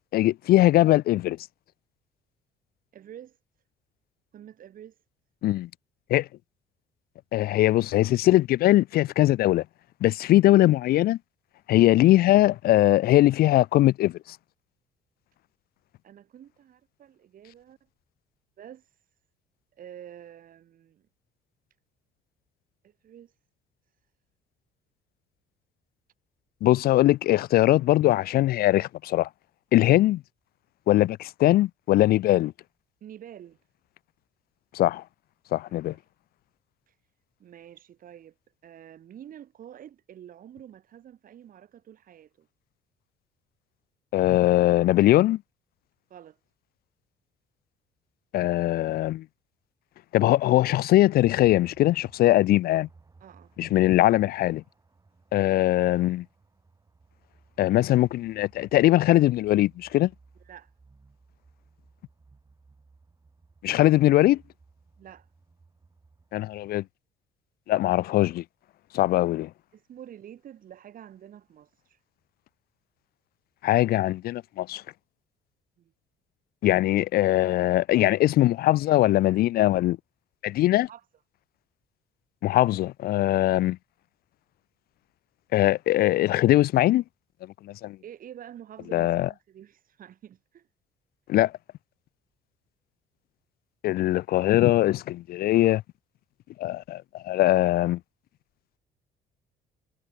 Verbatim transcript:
فيها جبل ايفرست. ايفرست، قمة ايفرست. امم هي هي بص، هي سلسله جبال فيها في كذا دوله، بس في دوله معينه هي ليها آه، هي اللي فيها قمه ايفرست. انا كنت عارفة الإجابة بس آم، ايفرست. بص هقول لك اختيارات برضو عشان هي رخمه بصراحه: الهند ولا باكستان ولا نيبال؟ نيبال. صح، صح، نيبال. ماشي طيب، آه مين القائد اللي عمره ما اتهزم في أي معركة طول حياته؟ آه نابليون. غلط. آه طب هو هو شخصيه تاريخيه مش كده، شخصيه قديمه يعني، اه اه مش من العالم الحالي. آه آه مثلا ممكن ت- تقريبا خالد بن الوليد مش كده؟ لا. مش خالد بن الوليد؟ لا، يا نهار ابيض، لا ما اعرفهاش دي، صعبه قوي دي. اسمه ريليتد لحاجة عندنا في مصر. حاجه عندنا في مصر؟ يعني آه يعني اسم محافظة ولا مدينة ولا مدينة؟ محافظة. محافظة. آه آه آه الخديوي إسماعيل ممكن مثلا، ايه ايه بقى المحافظة اللي اسمها ولا خديوي اسماعيل؟ لا، القاهرة، اسكندرية، آه لا،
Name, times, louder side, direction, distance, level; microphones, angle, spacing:
voice 1, 0.1-1.4 5.4-5.7 6.1-6.3 7.3-9.6 10.0-11.2 11.7-14.1 26.6-29.3 29.7-30.2 30.9-32.5 34.7-35.0 35.5-35.9 44.1-45.4 48.3-49.2 50.1-52.9 53.6-54.6 55.3-56.2 57.6-60.1 63.6-64.4 66.3-66.8 67.7-68.4 68.9-69.5 73.6-74.8 76.6-80.0 80.4-80.9 82.4-83.8 85.5-87.0 87.6-88.0 88.9-89.3 91.3-91.5 93.8-95.8 96.6-98.0, left 15 dB, 65° left, 0.5 m, -21 dB
voice 2, 2.9-3.4 4.3-4.9 16.0-17.8 18.6-18.8 19.8-21.1 22.8-23.3 33.0-33.6 35.8-36.0 36.9-37.0 37.4-38.3 38.6-42.5 46.1-46.4 52.7-52.8 53.2-53.5 60.5-60.7 65.0-65.3 69.7-72.0 75.8-75.9 79.0-79.4 80.9-81.0 88.0-90.7, right 10 dB, 55° right, 5.9 m, -47 dB
sound 1, 51.1-66.9, right 4 dB, 20° right, 4.9 m, -59 dB
cardioid pair, 110°, 17 cm